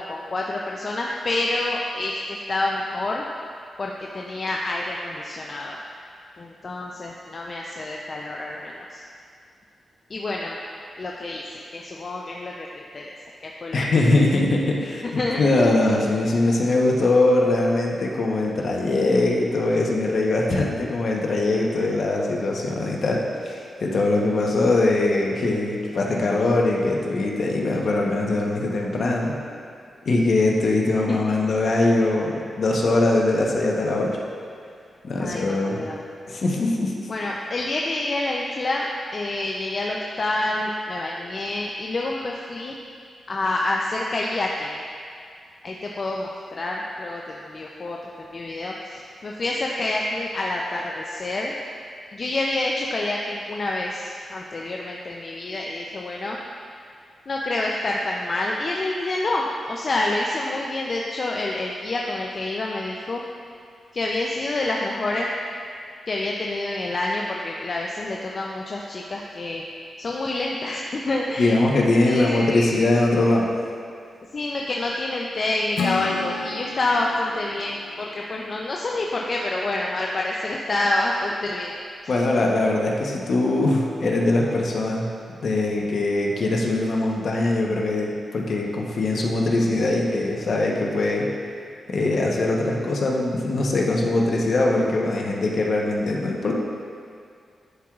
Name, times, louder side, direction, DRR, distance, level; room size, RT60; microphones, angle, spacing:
voice 1, 0.0-3.2 3.8-5.8 6.4-9.0 10.1-10.6 11.0-13.2 13.4-13.8 15.0-15.4 35.2-36.0 37.1-42.7 43.3-44.8 45.6-51.6 52.1-56.4 57.3-63.2 63.9-65.3 66.1-69.6 70.0-71.6 72.1-72.9 74.3-81.8 82.0-82.2, left 2 dB, 45° left, -1 dB, 0.5 m, -28 dB
voice 2, 13.7-29.3 30.0-34.1 35.0-35.8 36.3-37.1 71.4-73.5 82.1-85.1 85.4-91.3 91.9-96.5, left 2 dB, 65° left, -1 dB, 0.9 m, -22 dB
Acoustic guitar / Strum, 75.8-79.2, left 4 dB, 90° left, 0.6 m, -33 dB
11.0 x 4.6 x 2.4 m, 2.3 s
cardioid pair, 75°, 0 cm